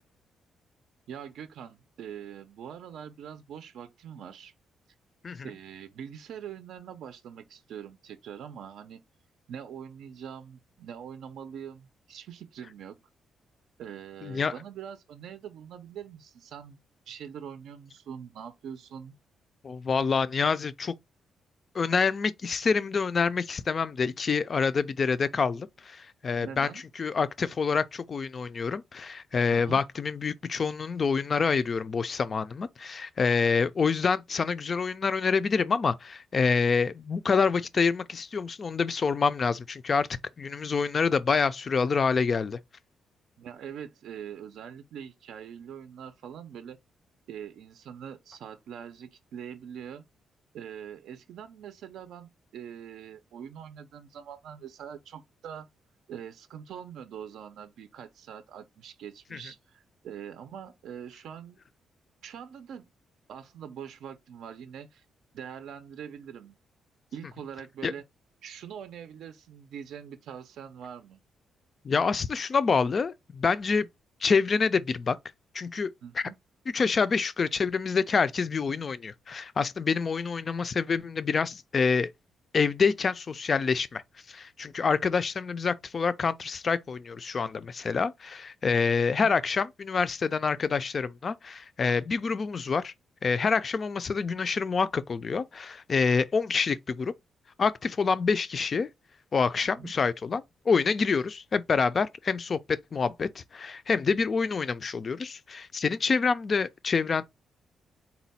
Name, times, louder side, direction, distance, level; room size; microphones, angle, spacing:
voice 1, 1.1-4.5 5.4-9.0 9.5-13.0 13.8-16.8 17.1-19.1 26.4-26.8 29.5-29.8 43.4-46.8 47.3-50.0 50.5-55.7 56.1-61.6 62.2-62.9 63.3-65.1 65.3-66.6 67.1-68.0 68.4-71.2 76.0-76.3 89.2-89.3 99.6-99.9, right 8 dB, 75° right, 0.5 m, -43 dB
voice 2, 14.2-14.5 19.6-20.9 21.7-26.7 27.0-42.6 59.3-59.4 67.8-67.9 71.8-73.9 74.2-75.2 75.5-75.9 76.2-76.3 76.7-82.1 82.5-84.0 84.3-92.9 93.2-97.1 97.6-98.9 99.3-107.2, left 5 dB, 35° left, 0.3 m, -27 dB
4.1 x 2.2 x 4.1 m
cardioid pair, 155°, 0 cm